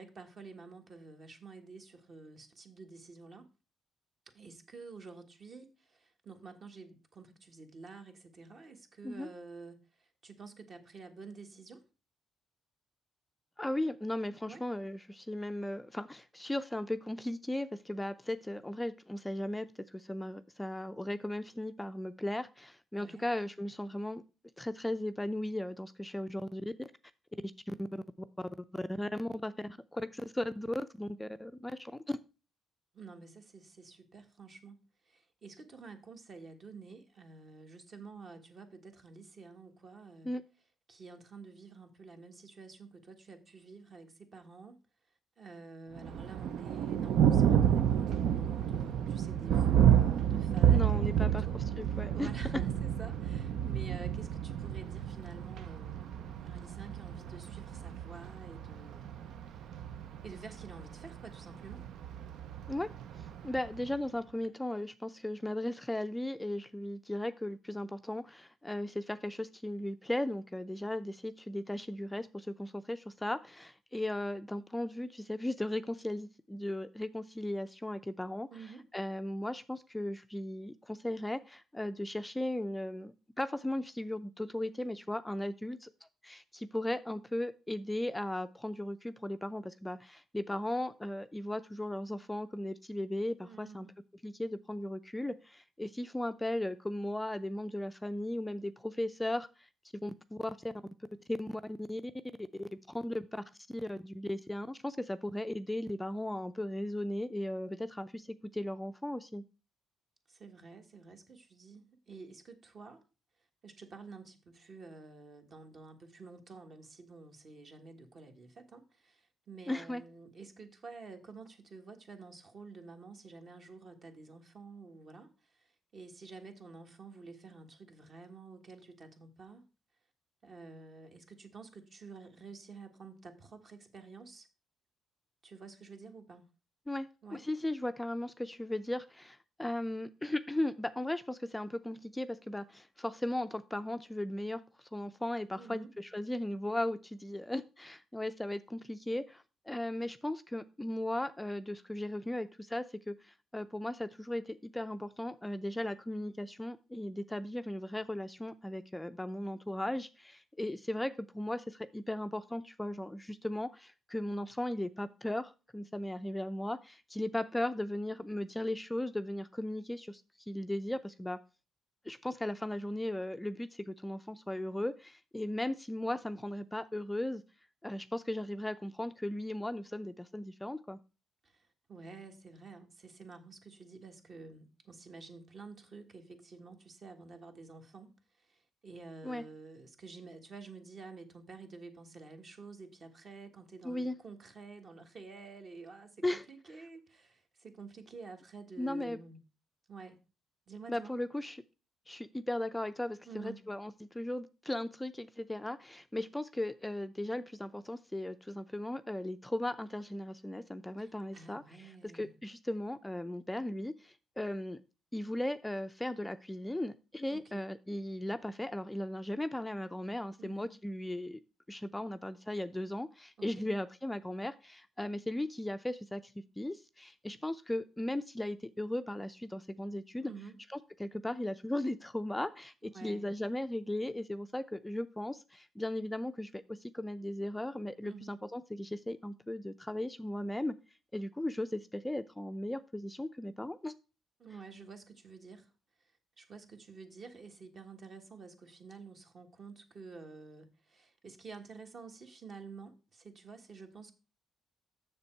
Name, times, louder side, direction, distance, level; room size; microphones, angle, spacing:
voice 1, 0.0-3.5 4.3-11.8 14.5-14.6 22.9-23.3 32.9-40.3 40.9-44.8 45.4-51.6 51.9-59.1 59.5-59.8 60.2-61.9 78.5-78.9 93.4-93.9 110.3-113.0 113.6-129.7 130.4-134.5 135.4-136.5 137.2-137.5 145.6-145.9 181.4-199.4 199.9-200.2 200.7-201.1 203.3-203.7 211.0-212.4 217.3-217.6 220.4-220.7 223.4-223.6 230.2-230.6 232.8-233.3 238.0-238.3 244.4-245.7 246.0-246.1 246.4-254.1, right 4 dB, 50° right, 1.5 m, -50 dB
voice 2, 13.6-19.7 19.9-24.2 24.6-26.9 27.7-27.9 28.7-29.5 29.9-32.2 40.2-40.4 50.7-51.5 51.8-52.3 62.7-62.9 63.2-78.5 78.9-85.9 86.2-93.9 94.2-99.7 100.0-100.6 101.4-101.6 101.9-102.0 102.6-102.7 103.0-103.4 103.7-108.3 108.5-109.4 119.7-120.0 136.9-170.2 170.5-171.4 172.1-177.4 177.8-181.0 189.2-189.4 193.8-194.2 196.2-196.4 198.8-199.2 200.9-201.6 202.1-211.6 212.1-214.8 215.1-221.4 221.7-226.2 226.6-230.3 231.0-240.7 241.1-243.9, left 1 dB, 10° left, 0.4 m, -37 dB
Thunder, 46.0-63.9, right 9 dB, 75° right, 0.5 m, -30 dB
6.9 x 6.7 x 4.5 m
cardioid pair, 90°, 0 cm